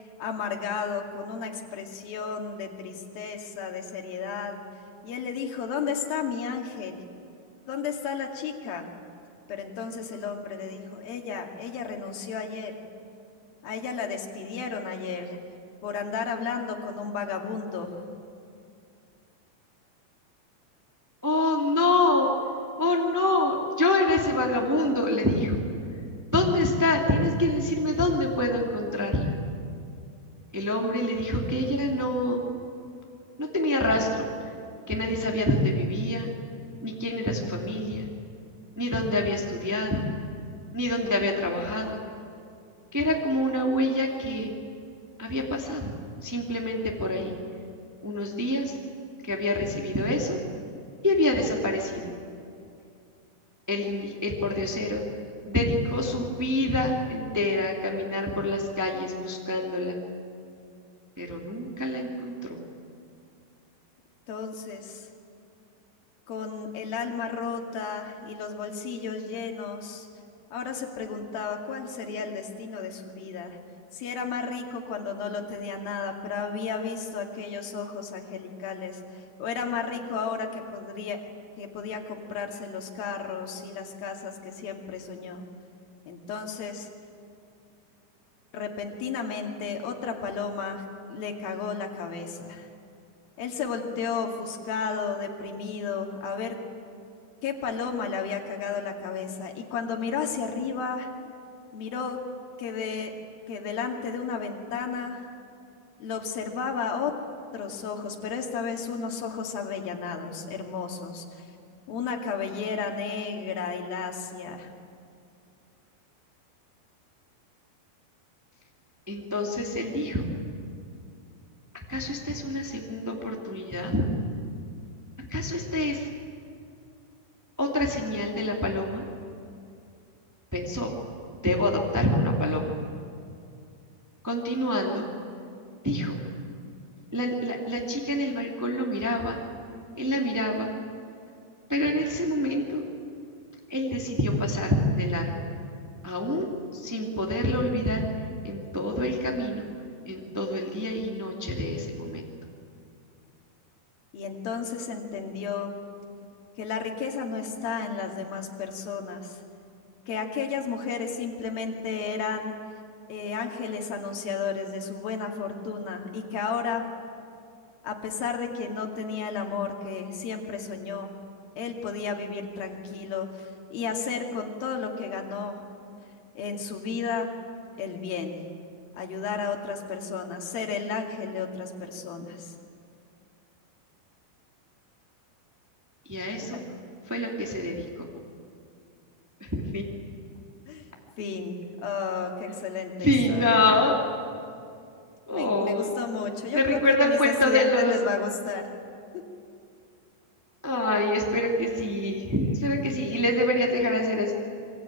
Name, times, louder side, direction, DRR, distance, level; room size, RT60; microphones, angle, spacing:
voice 1, 0.2-4.6 5.0-7.0 7.7-8.9 9.5-12.8 13.6-15.4 15.8-18.0 64.3-65.1 66.3-70.1 70.5-73.6 73.9-81.2 81.6-85.4 86.1-86.9 88.5-92.7 93.4-96.6 97.4-101.1 101.7-102.2 102.6-103.1 103.5-105.3 106.0-107.2 107.5-111.5 111.9-114.7 154.1-155.8 156.6-159.4 160.1-162.6 163.1-166.9 167.8-171.1 171.6-175.6 176.4-177.3 177.8-178.4 179.0-182.5 186.4-186.6 190.7-190.9 191.2-193.7 195.3-198.7, left 6 dB, 55° left, 2 dB, 3.7 m, -33 dB
voice 2, 21.2-22.3 22.8-25.6 26.3-29.3 30.5-32.4 33.4-34.3 34.9-36.3 36.8-38.1 38.7-40.1 40.7-42.0 42.9-44.5 45.2-45.9 46.2-47.3 48.0-48.8 49.2-50.4 51.0-52.1 53.7-55.0 55.5-60.0 61.2-62.6 119.1-120.3 121.9-124.0 125.3-126.1 127.6-129.0 130.5-130.9 131.3-132.7 134.2-135.1 135.8-136.2 137.1-139.4 140.0-140.7 141.7-142.8 143.7-145.4 146.0-148.1 148.4-149.6 150.0-152.2 186.1-186.6 187.1-188.1 189.4-189.9 192.5-192.6 193.0-194.0 195.3-196.0 196.5-197.9 200.6-204.3, left 1 dB, 10° right, 0 dB, 1.1 m, -26 dB
27.5 x 23.5 x 9.1 m, 2.5 s
omnidirectional pair, 5.4 m